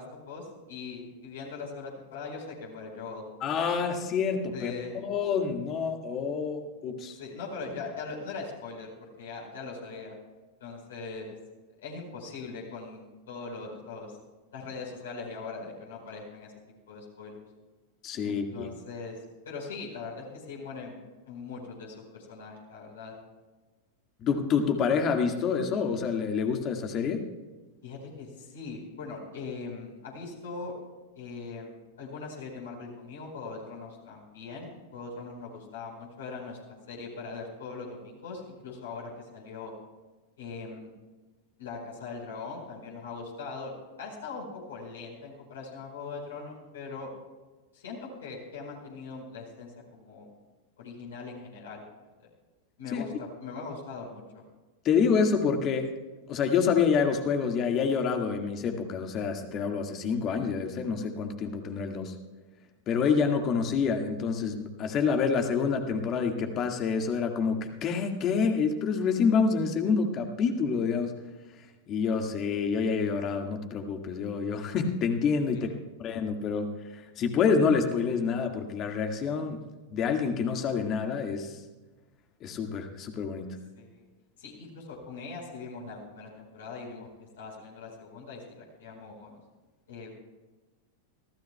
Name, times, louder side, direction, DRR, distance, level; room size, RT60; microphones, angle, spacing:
voice 1, 0.0-3.2 4.5-4.9 7.1-10.2 10.6-11.4 11.8-14.2 14.5-16.5 16.9-17.4 18.2-19.2 19.4-21.0 21.3-23.1 27.8-30.7 31.1-39.7 40.4-40.9 41.6-47.1 47.7-50.3 50.8-51.8 52.8-54.4 75.5-75.8 83.7-84.0 84.4-87.1 87.4-89.4 89.9-90.1, left 4 dB, 60° left, -2 dB, 4.3 m, -41 dB
voice 2, 3.4-7.2 18.0-18.7 24.2-27.2 52.9-53.1 54.8-56.0 56.3-62.1 62.9-71.1 71.9-75.7 76.0-79.6 79.9-81.6 82.4-83.5, left 5 dB, 35° left, 4 dB, 1.8 m, -27 dB
25.5 x 16.0 x 2.3 m, 1.2 s
figure-of-eight pair, 90°, 0 cm